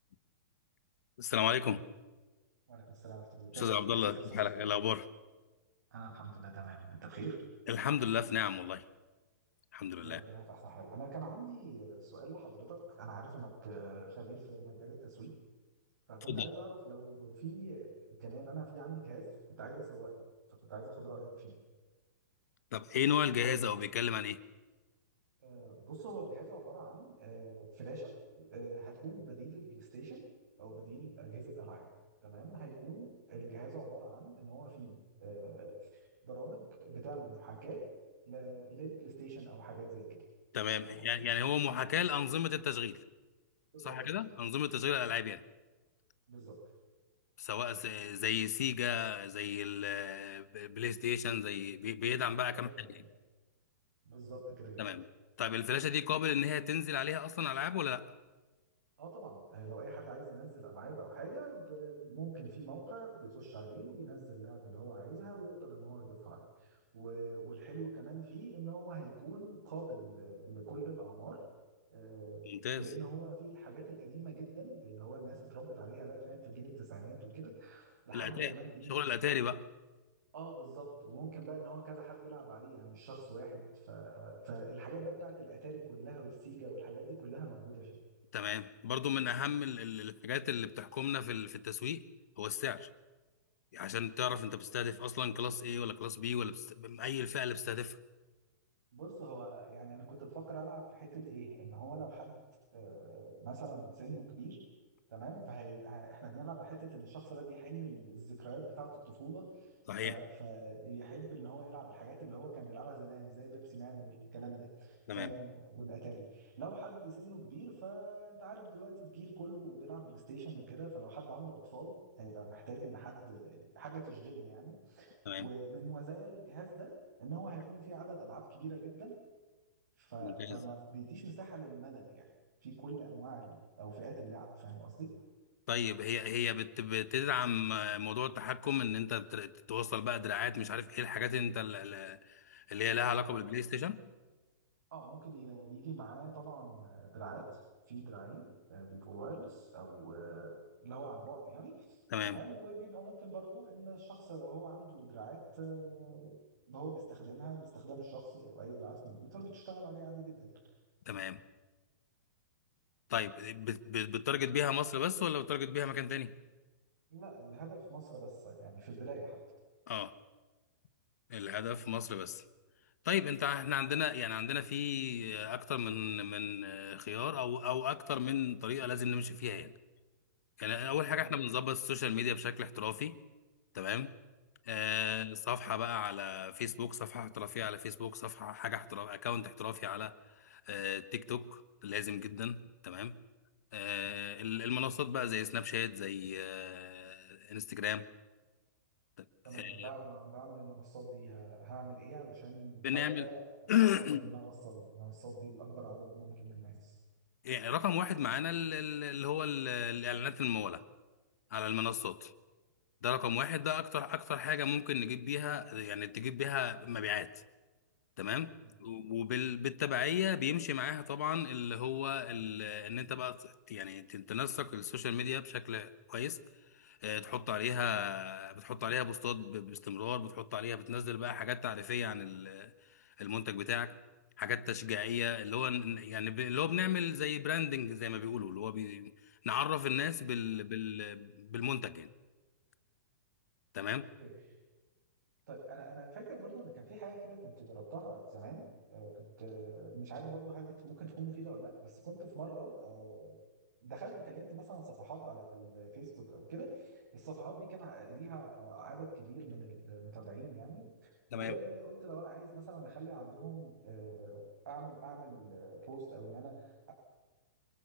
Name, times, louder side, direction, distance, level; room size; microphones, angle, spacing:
voice 1, 1.2-1.9 3.6-5.1 7.7-8.8 9.7-10.2 16.3-16.5 22.7-24.4 40.5-43.0 43.8-45.4 47.4-53.0 54.8-55.0 55.4-58.1 72.5-72.8 78.1-78.5 78.9-79.6 88.3-92.0 92.4-92.9 93.7-98.0 109.9-110.1 115.1-115.3 125.2-125.5 130.2-130.6 135.7-144.0 152.1-152.4 161.1-161.4 163.1-166.4 169.9-170.1 171.3-172.4 173.0-179.7 180.6-183.2 183.7-184.2 184.7-193.2 193.7-198.1 199.5-199.9 202.8-203.3 203.7-204.3 207.4-210.8 211.5-212.3 213.0-217.3 218.2-226.4 226.8-232.7 233.2-234.0 234.4-239.1 239.4-242.1 243.7-244.1 261.3-261.5, left 9 dB, 60° left, 1.3 m, -35 dB
voice 2, 2.7-4.5 5.9-7.4 10.0-15.3 16.1-21.6 25.4-30.2 30.6-31.9 32.2-37.8 38.3-40.2 40.8-41.1 43.7-44.2 46.3-46.6 52.5-53.1 54.1-55.0 59.0-71.4 71.9-79.0 80.3-88.0 98.9-102.4 102.7-104.6 105.1-129.2 130.0-132.3 132.6-135.1 143.3-143.4 144.9-147.6 147.9-156.4 156.7-160.7 167.1-169.4 181.1-181.4 185.1-185.2 199.4-203.4 204.0-206.9 218.6-218.7 244.2-244.3 245.5-253.4 253.8-266.9, right 3 dB, 80° right, 7.0 m, -45 dB
28.0 x 21.0 x 7.0 m
hypercardioid pair, 175°, 10 cm